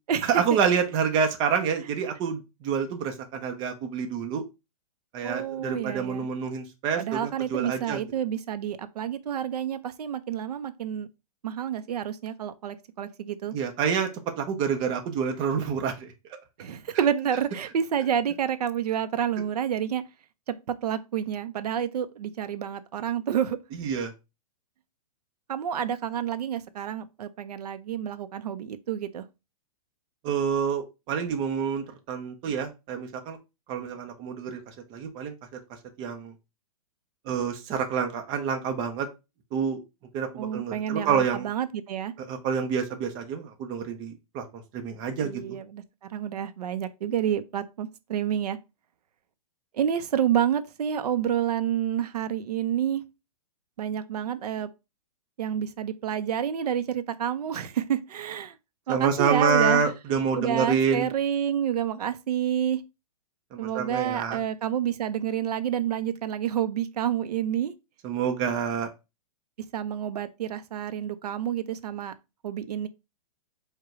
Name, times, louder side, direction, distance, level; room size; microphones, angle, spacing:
voice 1, 0.3-4.4 5.1-8.0 13.5-14.1 14.4-16.1 16.9-17.0 23.7-24.1 30.2-33.4 33.7-35.3 36.0-36.3 37.3-39.1 39.5-39.8 40.1-41.5 42.3-45.6 58.9-61.1 63.5-64.4 68.0-68.9, right 6 dB, 20° right, 0.6 m, -27 dB
voice 2, 5.2-6.3 7.0-11.1 11.4-13.5 16.6-20.0 20.5-23.6 25.5-29.2 40.4-42.1 45.2-45.8 46.1-48.6 49.7-53.0 53.8-54.7 55.4-58.6 58.9-59.9 60.4-62.8 63.6-67.7 69.7-72.1 72.4-72.9, right 9 dB, 80° right, 0.6 m, -29 dB
4.9 x 2.2 x 4.7 m
hypercardioid pair, 160°, 20 cm